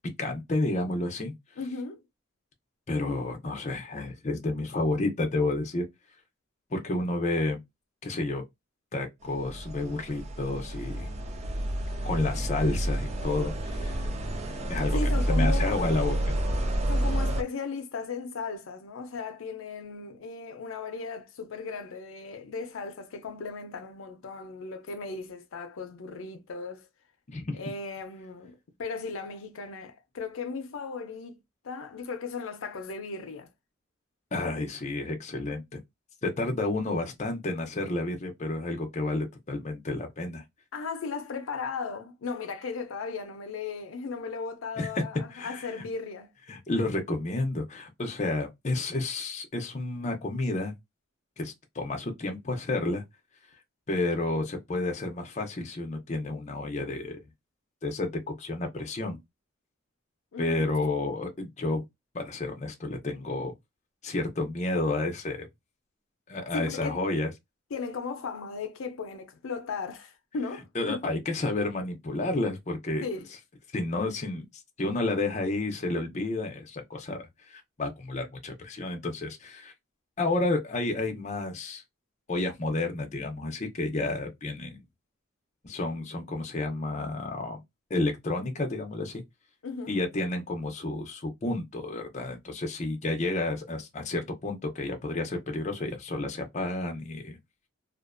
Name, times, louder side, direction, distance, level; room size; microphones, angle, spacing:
voice 1, 0.2-1.3 2.9-5.8 6.7-7.6 8.0-8.4 8.9-11.1 12.0-14.1 14.7-16.3 27.3-27.6 34.3-35.8 36.2-40.4 44.8-44.9 45.3-45.9 46.5-50.7 51.4-53.0 53.9-57.2 57.8-59.2 60.4-61.8 62.1-63.5 64.0-65.5 66.3-67.3 70.7-73.0 73.7-74.5 74.8-79.7 80.2-81.8 82.3-84.8 85.6-87.6 87.9-89.2 89.9-97.4, left 2 dB, 35° left, 0.6 m, -31 dB
voice 2, 1.6-2.0 14.9-15.8 16.9-26.9 27.5-31.4 31.6-33.5 40.7-46.3 60.3-60.7 66.5-67.0 67.7-71.1 73.0-73.3 89.6-90.0, left 4 dB, 90° left, 0.5 m, -36 dB
sound 1, 9.4-17.4, right 1 dB, 35° right, 0.4 m, -29 dB
2.5 x 2.2 x 2.4 m
head